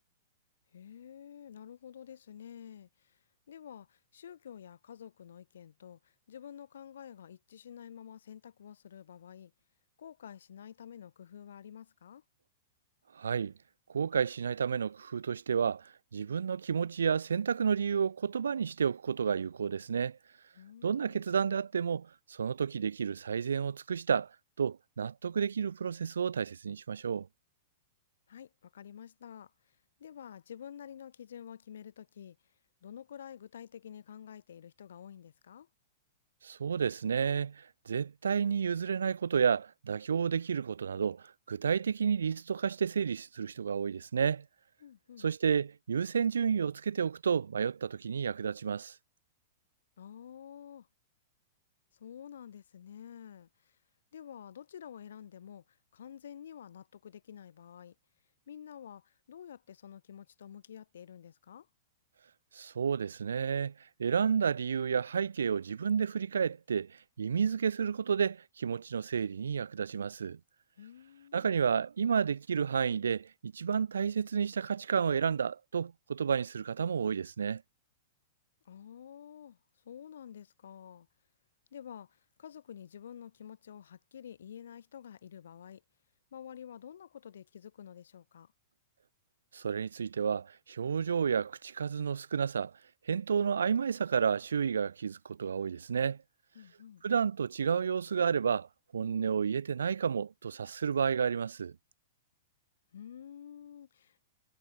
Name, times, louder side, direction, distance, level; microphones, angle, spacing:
voice 1, 0.7-9.5 10.0-12.2 20.6-21.2 28.3-32.5 32.8-35.7 44.8-45.3 50.0-50.9 51.9-53.8 54.1-57.9 58.5-61.7 70.8-71.6 78.6-81.1 81.7-85.8 86.3-88.5 96.5-97.0 102.9-104.3, left 9 dB, 75° left, 7.5 m, -49 dB
voice 2, 13.2-13.5 13.9-20.2 20.8-24.3 24.6-27.3 36.4-44.4 45.2-48.9 62.5-63.7 64.0-70.4 71.3-77.6 89.5-92.7 93.1-96.2 97.0-98.7 98.9-101.8, right 6 dB, 85° right, 0.7 m, -31 dB
hypercardioid pair, 115°, 0 cm